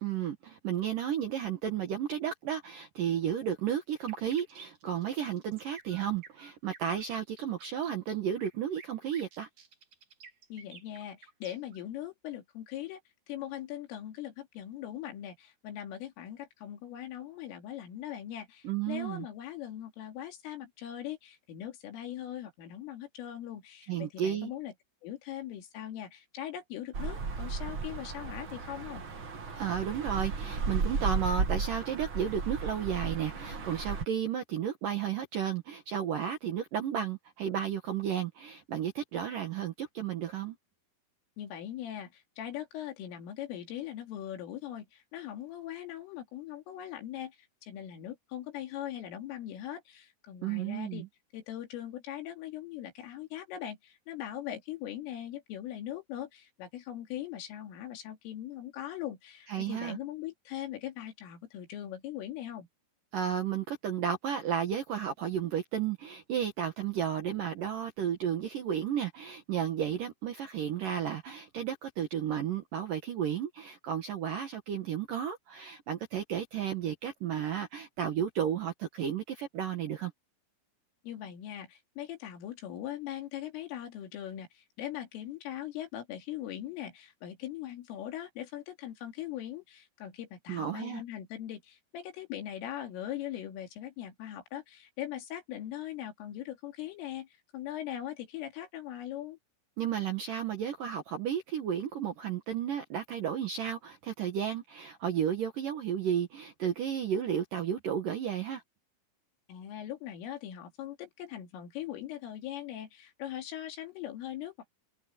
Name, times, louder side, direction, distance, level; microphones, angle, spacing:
voice 1, 0.0-9.5 18.6-19.3 23.9-24.5 29.6-40.6 50.4-51.1 59.5-60.0 63.1-80.1 90.5-91.0 99.8-108.6, right 9 dB, 70° right, 2.0 m, -33 dB
sound 1, 4.0-11.8, right 6 dB, 45° right, 4.2 m, -52 dB
voice 2, 10.5-13.0 13.3-24.7 25.0-29.1 41.4-51.1 51.3-62.7 81.0-99.4 109.5-114.7, left 11 dB, 75° left, 5.1 m, -40 dB
sound 2, 26.9-34.0, right 4 dB, 90° right, 1.1 m, -34 dB
omnidirectional pair, 5.9 m